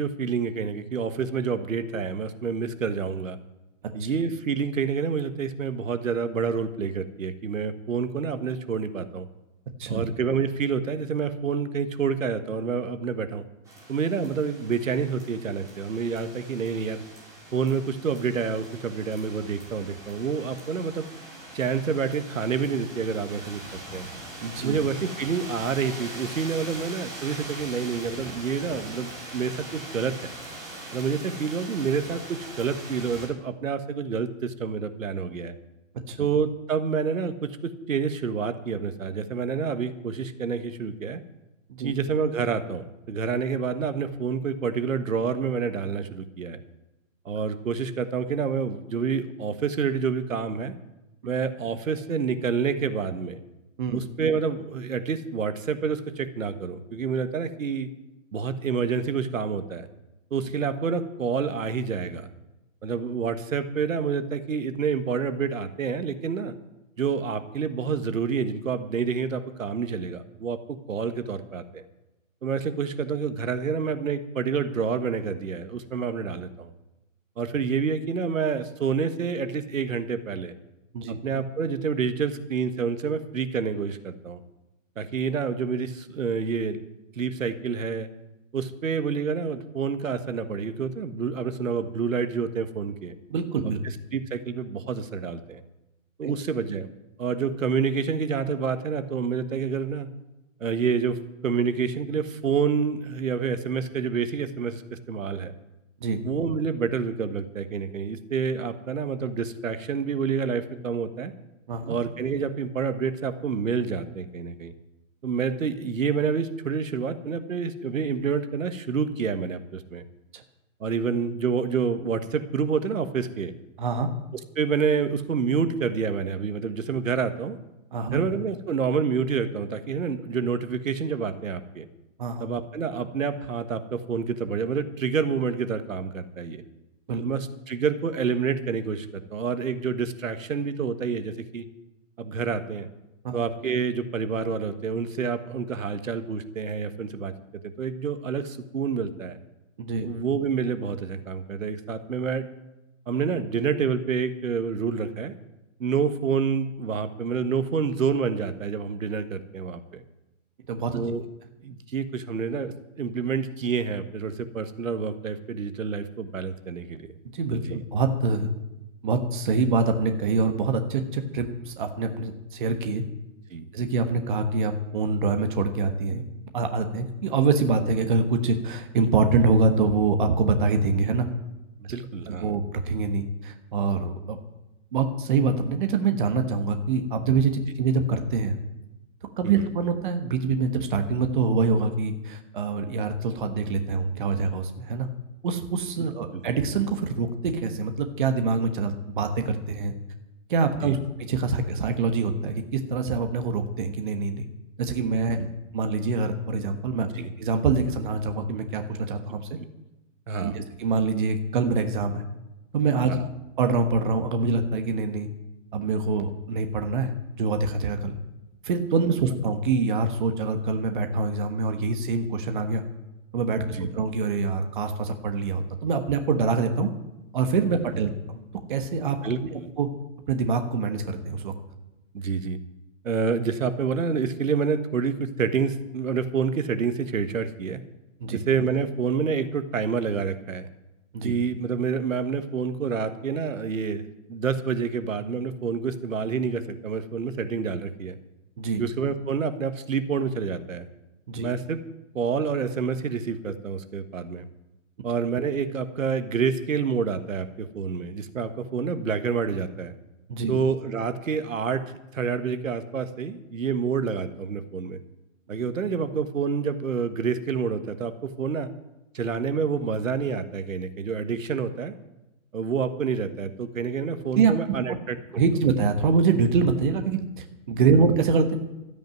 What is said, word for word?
जो फीलिंग है कहीं न कहीं कि ऑफ़िस में जो अपडेट्स आए हैं, मैं उसमें मिस कर जाऊँगा। अच्छा। ये फीलिंग कहीं न कहीं ना मुझे लगता है इसमें बहुत ज़्यादा बड़ा रोल प्ले करती है कि मैं फ़ोन को ना अपने से छोड़ नहीं पाता हूँ। अच्छा। और कई बार मुझे फ़ील होता है जैसे मैं फ़ोन कहीं छोड़ के आ जाता हूँ और मैं अपने बैठा हूँ, तो मुझे ना मतलब एक बेचैनी सी होती है अचानक से और मुझे याद आता है कि नहीं, नहीं यार, फ़ोन में कुछ तो अपडेट आया हो, कुछ अपडेट आया, मैं वो देखता हूँ देखता हूँ। वो आपको ना मतलब चैन से बैठ के खाने भी नहीं देती अगर आप ऐसा कुछ करते हैं। मुझे जी। वैसी फीलिंग आ रही थी, उसी में मतलब मैं ना थोड़ी सोचा कि नहीं, नहीं मतलब ये ना मतलब मेरे साथ कुछ गलत है। मतलब मुझे ऐसा फ़ील हुआ कि मेरे साथ कुछ गलत फ़ील हो मतलब अपने आप से कुछ गलत सिस्टम मेरा प्लान हो गया है। अच्छा। तो तब मैंने ना कुछ-कुछ चेंजेस शुरुआत की अपने साथ। जैसे मैंने ना अभी कोशिश करने की शुरू किया है कि जी। जैसे मैं घर आता हूँ, तो घर आने के बाद ना अपने फ़ोन को एक पर्टिकुलर ड्रॉअर में मैंने डालना शुरू किया है। और कोशिश करता हूँ कि ना मैं जो भी ऑफ़िस से रिलेटेड जो भी काम है, मैं ऑफ़िस से निकलने के बाद में उस हुँ। पे मतलब एटलीस्ट व्हाट्सएप पे तो उसको चेक ना करूँ। क्योंकि मुझे लगता है ना कि बहुत इमरजेंसी कुछ काम होता है, तो उसके लिए आपको ना कॉल आ ही जाएगा। मतलब व्हाट्सएप पे ना मुझे लगता है कि इतने इम्पोर्टेंट अपडेट आते हैं, लेकिन ना जो आपके लिए बहुत ज़रूरी है, जिनको आप नहीं देखेंगे तो आपका काम नहीं चलेगा, वो आपको कॉल के तौर पे आते हैं। तो मैं इसलिए कोशिश करता हूँ कि घर आके ना मैं अपने एक पर्टिकुलर ड्रॉअर मैंने कर दिया है, उसमें मैं अपने डाल देता हूँ। और फिर ये भी है कि ना मैं सोने से एटलीस्ट एक घंटे पहले जी। अपने आप को ना जितने भी डिजिटल स्क्रीन्स हैं उनसे मैं फ्री करने की कोशिश करता हूँ। ताकि ना जो मेरी स अ, ये स्लीप साइकिल है, उस पे बोलिएगा ना फ़ोन का असर ना पड़े, क्योंकि होता है ना ब्लू आपने सुना होगा ब्लू लाइट जो होते हैं फ़ोन के, बिल्कुल, आपके बिल्कुल। स्लीप साइकिल पे बहुत असर डालते हैं। तो सही। उससे बच जाएँ। और जो कम्युनिकेशन की जहाँ तक बात है ना, तो मुझे लगता है कि अगर ना अ, ये जो कम्युनिकेशन के लिए फ़ोन या फिर एसएमएस का जो बेसिक एसएमएस का इस्तेमाल है, जी। वो मुझे बेटर विकल्प लगता है कहीं न कहीं। इससे आपका ना मतलब डिस्ट्रैक्शन भी बोलिएगा लाइफ़ में कम होता है हाँ, हाँ। और कहीं न कहीं जो आपके इम्पोर्टेंट अपडेट्स आपको मिल जाते हैं कहीं न कहीं। तो मैं तो ये मैंने अभी छोटी-छोटी शुरुआत मैंने अपने इस अभी इम्प्लीमेंट करना शुरू किया है मैंने अपने उसमें। अच्छा। और इवन जो जो व्हाट्सएप ग्रुप होते हैं ना ऑफ़िस के, हाँ, हाँ। उसपे मैंने उसको म्यूट कर दिया मैंने अभी, मतलब जैसे मैं घर आता हूँ, हाँ, घर में हाँ। मैं उसको नॉर्मल म्यूट ही रखता हूँ ताकि है ना जो नोटिफ़िकेशन जब आते हैं आपके, हाँ, तब हाँ। आपका ना अपने आप हाथ आपका फ़ोन की तरफ बढ़ जाए, मतलब ट्रिगर मूवमेंट की तरह काम करता है ये। तो मैं बिल्कुल। उस ट्रिगर को एलिमिनेट करने की कोशिश करता हूँ और एक जो डिस्ट्रैक्शन भी तो होता ही है, जैसे कि आप घर आते हैं, तो हाँ। आपके जो परिवार वाले होते हैं उनसे आप उनका हाल-चाल पूछते हैं या फिर उनसे बातचीत करते हैं, तो एक जो अलग सुकून मिलता है, जी। वो भी मेरे लिए बहुत अच्छा काम करता है। एक साथ में मैं हमने ना डिनर टेबल पे एक रूल रखा है, नो फ़ोन वहाँ पे, मतलब नो फ़ोन ज़ोन बन जाता है जब हम डिनर करते हैं वहाँ पे। ये तो बहुत अच्छी तो बात है। ये कुछ हमने ना इम्प्लीमेंट किए हैं अपने थोड़े से पर्सनल और वर्क लाइफ़ के डिजिटल लाइफ़ को बैलेंस करने के लिए। जी, बिल्कुल। जी। बहुत बहुत सही बात आपने कही और बहुत अच्छे-अच्छे टिप्स आपने अपने शेयर किए। जी। जैसे कि आपने कहा कि आप फ़ोन ड्रॉयर में छोड़ के आती हैं आ आते हैं, क्योंकि ऑब्वियस सी बात है कि अगर कुछ इम्पोर्टेंट होगा तो वो आपको बता ही देंगे, है ना? ऐसे बिल्कुल, हाँ। वो रखेंगे नहीं। और अ, बहुत सही बात आपने कही। अच्छा, मैं जानना चाहूँगा कि आप जब ये ची जी। चीज़ें जब करते हैं, तो कभी ऐसा हुँ। मन होता है बीच-बीच में, जब स्टार्टिंग में तो हुआ ही होगा कि अ, यार चल थोड़ा देख लेते हैं, क्या हो जाएगा उसमें, है ना? उस उस अ, बिल्कुल। एडिक्शन को फिर रोकते कैसे? मतलब क्या दिमाग में चला बातें करते हैं? क्या आपका जी। उसके पीछे का साइक साइकोलॉजी होता है कि किस तरह से आप अपने को रोकते हैं कि नहीं, नहीं, नहीं? जैसे कि मैं हुँ। मान लीजिए, अगर फॉर एग्ज़ाम्पल मैं जी। एग्ज़ाम्पल देके समझाना चाहूँगा कि मैं क्या पूछना चाहता हूँ आपसे। बिल्कुल। कि हाँ। जैसे कि मान लीजिए कल मेरा एग्ज़ाम है, तो मैं आज हाँ। पढ़ रहा हूँ, पढ़ रहा हूँ, अगर मुझे लगता है कि नहीं, नहीं, अब मेरे को नहीं पढ़ना है, जो होगा देखा जाएगा कल। फिर तुरंत मैं बिल्कुल। सोचता हूँ कि यार सोच, अगर कल मैं बैठा हूँ एग्ज़ाम में और यही सेम क्वेश्चन आ गया, तो मैं बैठ के सोच जी। रहा हूँ कि अरे यार! काश थोड़ा-सा पढ़ लिया होता। तो मैं अपने आप को डरा के देता हूँ और फिर मैं पढ़ने हुँ। लगता हूँ। तो कैसे आप अपने आप बिल्कुल। को, अपने दिमाग को मैनेज करते हैं उस वक़्त? जी, जी। अ, जैसे आपने बोला ना, इसके लिए मैंने थोड़ी कुछ सेटिंग्स अपने फ़ोन की सेटिंग्स से छेड़छाड़ की है। जी, जैसे मैंने फ़ोन में ना एक तो टाइमर लगा रखा है जी। कि मतलब मेरा मैं अपने फ़ोन को रात के ना ये दस बजे के बाद में अपने फ़ोन को इस्तेमाल ही नहीं कर सकता। मैंने फ़ोन में सेटिंग डाल रखी है कि जी, उसके बाद फ़ोन ना अपने आप स्लीप मोड में चला जाता है। जी, मैं सिर्फ़ कॉल और एसएमएस ही रिसीव करता हूँ उसके बाद में। जी। और मैंने एक आपका ग्रे स्केल मोड आता है आपके फ़ोन में, जिसमें आपका फ़ोन ना ब्लैक एंड व्हाइट हो जाता है। जी। तो रात के आठ साढ़े आठ बजे के आस-पास से ही ये मोड लगाता हूँ अपने फ़ोन में। ताकि होता है ना, जब आपका फ़ोन जब अ, ग्रे स्केल मोड होता है, तो आपको फ़ोन ना चलाने में वो मज़ा नहीं आता है कहीं न कहीं, जो एडिक्शन होता है अ, वो आपको नहीं रहता है। तो कहीं न कहीं ना फ़ोन जी, को मैं आपने बहुत अनअट्रैक्ट वही करता चीज़ हूँ। बताया, थोड़ा मुझे डिटेल बताइएगा कि ग्रे मोड कैसे करते हैं?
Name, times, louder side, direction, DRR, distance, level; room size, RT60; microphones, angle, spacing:
voice 1, 0.0-3.4 3.9-9.2 9.9-13.5 13.9-17.0 17.5-21.1 21.5-24.1 24.6-30.3 30.9-35.5 36.2-41.2 41.8-46.6 47.2-50.7 51.2-53.4 53.9-57.9 58.3-59.9 60.3-62.3 62.8-66.5 67.0-71.8 72.4-76.7 77.4-80.5 81.1-84.4 85.0-86.8 87.2-88.1 88.5-93.1 93.8-95.6 96.2-96.9 97.2-100.1 100.6-105.5 106.2-111.3 111.9-114.7 115.2-120.0 120.8-123.5 124.6-127.6 128.1-131.9 132.4-136.6 137.2-141.7 142.2-142.9 143.3-147.3 147.6-149.4 150.0-152.5 153.1-155.3 155.8-160.0 160.9-161.2 161.6-167.1 167.6-167.8 173.5-173.7 181.8-182.5 189.4-189.6 200.8-200.9 205.3-205.5 207.1-207.3 210.3-210.6 213.1-213.2 223.7-223.9 229.2-229.7 232.1-232.6 233.0-237.8 238.3-240.7 241.2-248.2 248.8-250.9 251.4-251.8 252.1-254.5 255.0-259.9 260.5-261.8 262.1-265.0 265.5-268.7 269.1-271.9 272.5-275.4 277.8-277.9, right 6 dB, 70° right, 10 dB, 1.5 m, -28 dB
sound 1, 13.7-33.3, right 1 dB, 10° right, 3.0 m, -41 dB
voice 2, 24.4-24.8 36.1-36.3 41.7-41.9 53.8-54.0 80.9-81.2 93.3-93.8 96.2-96.3 106.0-106.2 111.7-112.0 120.3-120.4 123.8-124.1 127.9-128.2 132.2-132.5 137.1-137.2 143.2-143.4 149.8-150.1 160.7-161.0 167.3-168.5 169.0-173.0 173.7-176.2 176.5-181.3 182.3-184.4 184.9-188.6 189.4-195.1 195.4-199.9 200.5-204.5 204.8-205.4 205.7-209.6 210.4-212.2 212.7-213.2 213.6-215.3 215.7-217.1 217.4-218.2 218.6-222.8 223.3-226.9 227.3-228.4 228.7-229.3 229.8-229.9 230.3-231.5 238.2-238.4 241.1-241.3 248.6-248.8 251.3-251.5 260.3-260.6 274.3-274.5 275.3-278.6, right 4 dB, 35° right, 6 dB, 1.4 m, -25 dB
13.5 x 9.2 x 9.2 m, 0.95 s
hypercardioid pair, 165°, 41 cm